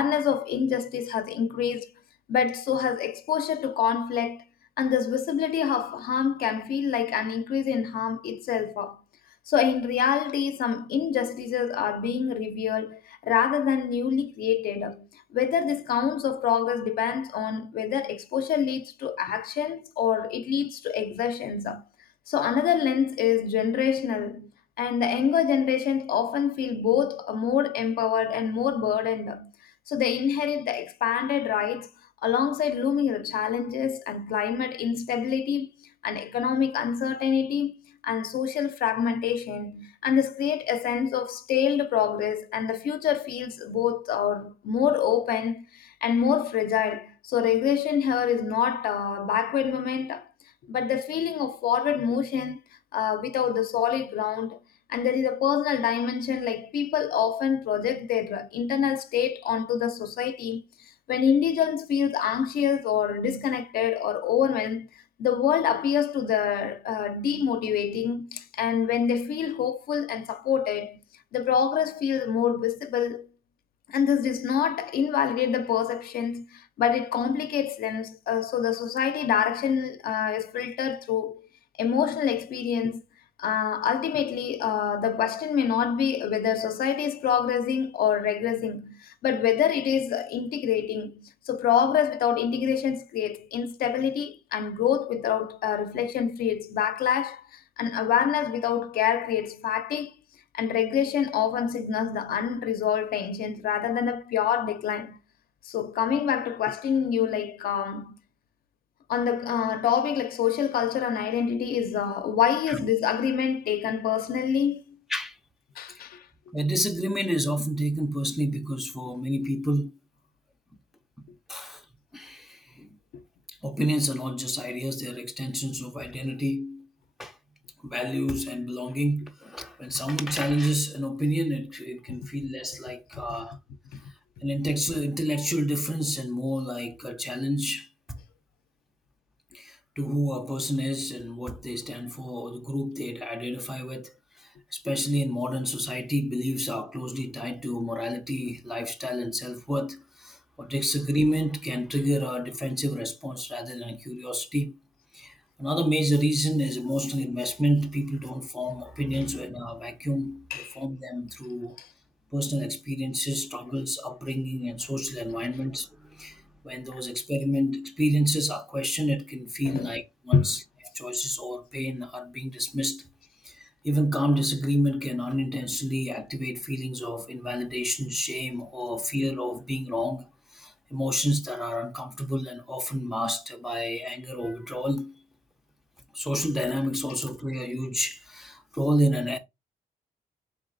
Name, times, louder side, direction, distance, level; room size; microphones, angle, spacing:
voice 1, 0.0-1.9 2.3-4.4 4.8-9.0 9.5-15.1 15.3-21.8 22.3-24.5 24.8-29.5 29.9-31.9 32.2-35.7 36.0-50.3 50.7-52.6 52.9-54.6 54.9-60.6 61.1-64.9 65.2-71.0 71.3-73.3 73.9-81.4 81.8-83.0 83.4-100.1 100.5-105.2 105.6-108.2 109.1-115.0 115.8-116.3 123.1-123.2 160.5-160.8 161.8-161.9 166.9-167.0 169.7-169.9 170.3-170.5, left 8 dB, 70° left, 0.5 m, -26 dB
voice 2, 116.5-119.9 121.2-121.8 122.1-122.9 123.5-126.9 127.2-127.4 127.8-133.6 134.4-138.2 139.5-154.8 155.1-161.8 162.3-170.6 170.9-173.1 173.4-185.2 186.1-189.4, equal, ahead, 0.4 m, -29 dB
3.9 x 3.4 x 2.5 m
cardioid pair, 155°, 16 cm